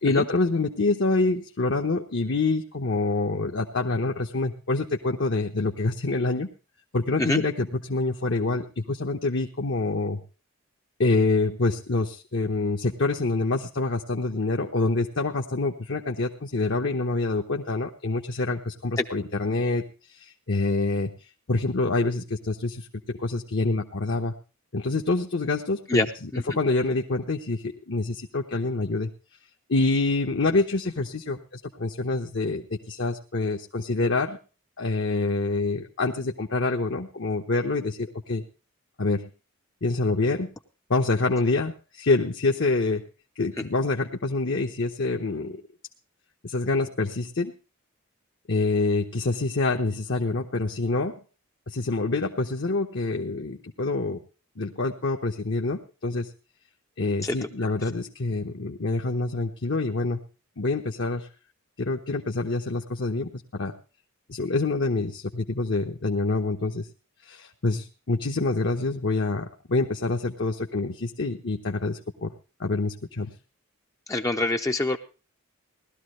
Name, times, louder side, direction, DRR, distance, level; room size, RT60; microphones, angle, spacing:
voice 1, 0.0-6.5 6.9-10.2 11.0-19.8 20.2-21.1 21.5-24.3 24.7-26.1 26.5-29.1 29.7-34.4 34.8-38.4 39.0-39.3 39.8-40.5 40.9-43.0 43.4-45.6 46.4-47.5 48.5-51.2 51.7-54.2 54.6-56.3 57.0-60.2 60.6-61.3 61.8-63.7 64.3-66.9 67.2-72.3 72.6-73.3, left 3 dB, 55° left, 2 dB, 1.0 m, -26 dB
voice 2, 74.1-75.0, left 2 dB, 15° left, 5 dB, 0.6 m, -25 dB
18.0 x 13.0 x 3.1 m, 0.33 s
head